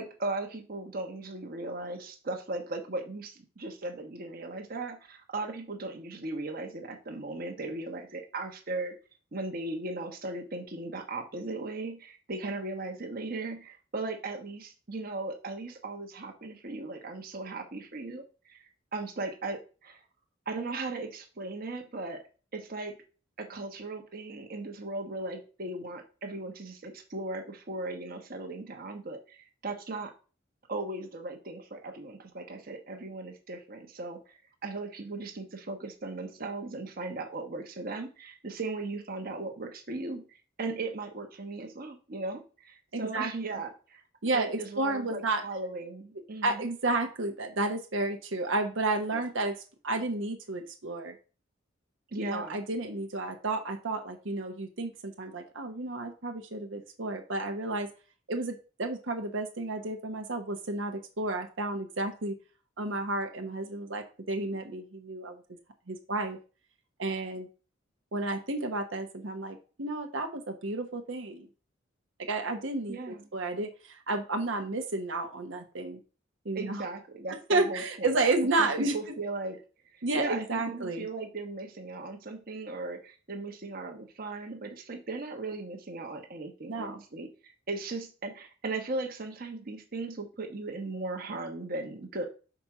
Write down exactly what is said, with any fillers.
A lot of people don't usually realize stuff like like what you s- just said that you didn't realize that. A lot of people don't usually realize it at the moment. They realize it after when they, you know, started thinking the opposite way. They kind of realize it later. But like at least, you know, at least all this happened for you. Like I'm so happy for you. I'm just like I I don't know how to explain it, but it's like a cultural thing in this world where like they want everyone to just explore before, you know, settling down, but that's not always the right thing for everyone because like I said, everyone is different. So I feel like people just need to focus on themselves and find out what works for them, the same way you found out what works for you. And it might work for me as well, you know? So Exactly. yeah, Yeah, like as well exploring as was like not following. I, Mhm. exactly that. That is very true. I but I Yeah. learned that ex- I didn't need to explore. You know, Yeah. I didn't need to. I thought I thought like, you know, you think sometimes like, oh, you know, I probably should have explored. But I realized it was a that was probably the best thing I did for myself was to not explore. I found exactly on my heart, and my husband was like, the day he met me, he knew I was his his wife. And when I think about that, sometimes I'm like, you know what, that was a beautiful thing. Like I, I didn't need to Yeah. explore. I did. I, I'm not missing out on nothing. You know, Exactly. That's the whole it's point. like it's I think not. people feel like Yeah, yeah, I think people feel exactly. like they're missing out on something or they're missing out on the fun, but it's like they're not really missing out on anything, No. honestly. It's just and, and I feel like sometimes these things will put you in more harm than good.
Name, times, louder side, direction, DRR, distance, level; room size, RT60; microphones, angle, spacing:
voice 1, 0.0-8.9 9.3-18.6 18.9-20.0 20.5-22.2 22.5-23.0 23.4-30.1 30.7-44.0 44.3-46.6 52.1-52.6 72.9-73.2 76.5-78.2 78.6-79.6 79.9-92.2, right 2 dB, 50° right, 3 dB, 1.1 m, -37 dB
voice 2, 42.9-43.3 44.2-45.4 46.4-49.6 49.8-51.2 52.1-57.9 58.3-62.4 62.8-65.4 65.9-66.4 67.0-67.5 68.1-71.5 72.2-76.0 76.4-76.8 77.3-79.0 80.0-81.1 86.7-87.0, right 2 dB, 85° right, 4 dB, 1.0 m, -31 dB
5.1 x 4.2 x 6.0 m, 0.35 s
head